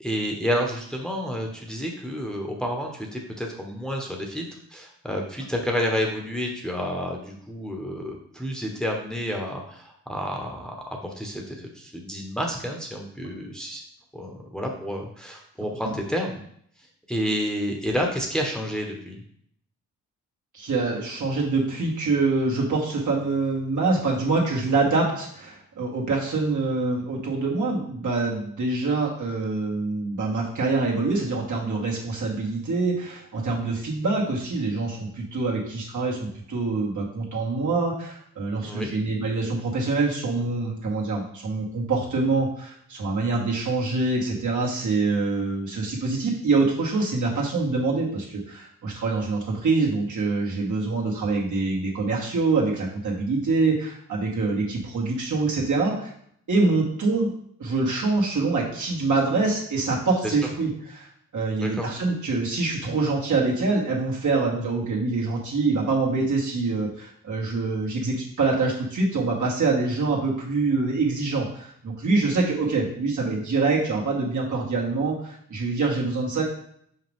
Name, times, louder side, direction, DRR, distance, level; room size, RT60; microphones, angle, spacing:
voice 1, 0.0-10.8 11.0-13.8 14.1-16.4 17.1-19.2 38.6-38.9 60.2-60.3 61.6-61.9, equal, ahead, 0 dB, 1.4 m, -30 dB
voice 2, 20.5-56.1 56.5-57.3 57.6-61.1 61.3-76.4, right 3 dB, 55° right, -3 dB, 2.2 m, -25 dB
5.6 x 5.0 x 3.7 m, 0.66 s
supercardioid pair, 55°, 34 cm